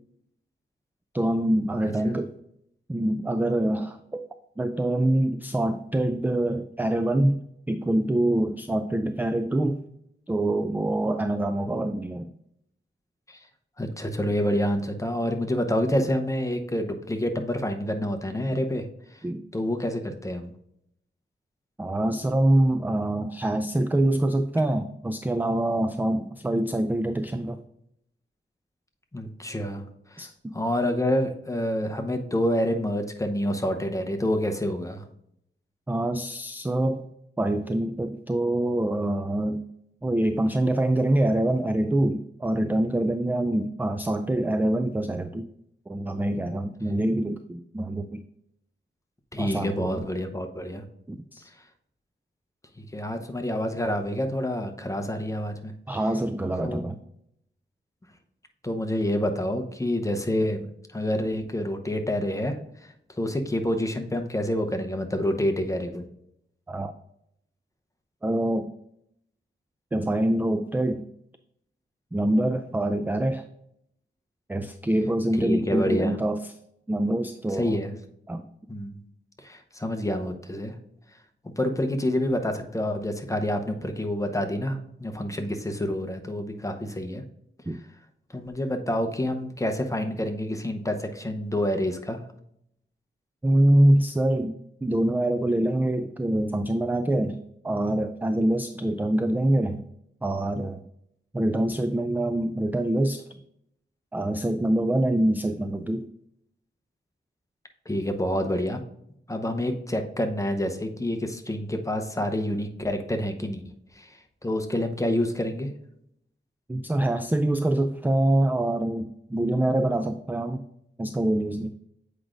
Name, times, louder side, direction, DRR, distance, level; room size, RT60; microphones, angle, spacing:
voice 1, 1.1-2.3 2.9-4.2 4.6-7.4 7.7-9.8 10.3-12.3 19.2-19.4 21.8-27.6 30.2-30.3 35.9-37.0 37.4-39.6 40.0-45.5 45.9-48.3 49.4-50.0 51.1-51.5 55.9-57.0 66.7-66.9 68.2-68.7 69.9-71.0 72.1-73.4 74.5-76.4 76.9-77.8 78.3-78.4 87.7-87.8 93.4-94.5 94.8-99.9 100.2-100.8 101.3-103.2 104.1-106.1 116.7-120.6 121.0-121.7, right 1 dB, 10° right, 8 dB, 0.3 m, -25 dB
voice 2, 13.8-18.9 19.1-19.2 19.5-20.5 29.1-29.8 30.1-30.3 30.5-35.0 49.3-50.8 52.8-55.7 56.6-56.8 58.6-60.7 60.9-66.1 75.3-76.2 77.6-77.9 78.7-79.0 79.4-80.8 81.4-87.2 88.3-92.2 107.9-108.8 109.3-113.6 113.9-115.7, left 1 dB, 15° left, 5 dB, 0.8 m, -28 dB
7.8 x 5.0 x 2.5 m, 0.75 s
wide cardioid pair, 120°, 20 cm